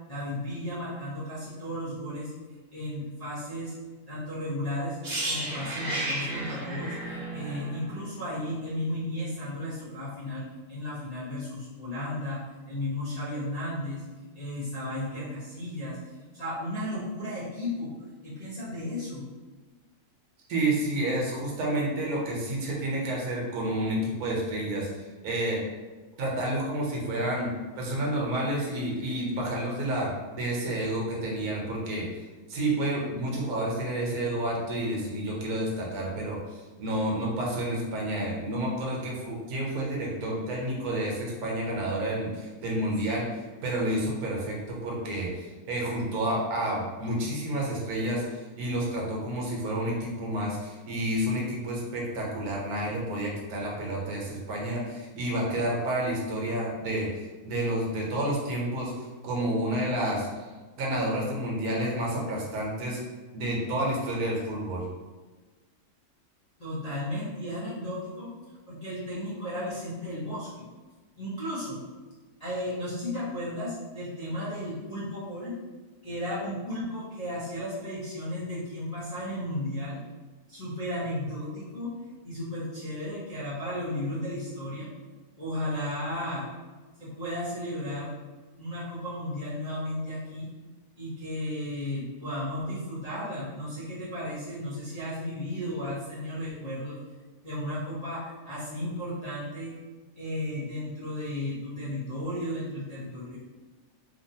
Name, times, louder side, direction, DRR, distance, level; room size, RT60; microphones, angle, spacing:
voice 1, 0.1-2.3 2.7-3.7 4.1-14.0 14.3-16.0 16.3-17.9 18.2-19.3 66.6-68.3 68.7-70.7 71.2-71.8 72.4-75.6 76.0-80.0 80.5-81.9 82.2-84.9 85.4-86.5 87.0-88.1 88.6-90.5 91.0-97.0 97.4-99.8 100.2-103.4, left 1 dB, 40° left, -12 dB, 0.5 m, -34 dB
sound 1, 5.0-8.9 9.2-9.4, right 1 dB, 45° right, 0.6 m, -33 dB
voice 2, 20.5-25.6 26.2-32.1 32.5-60.5 60.8-63.0 63.3-64.9, right 1 dB, 75° right, -2 dB, 1.2 m, -30 dB
2.9 x 2.4 x 2.6 m, 1.3 s
omnidirectional pair, 1.6 m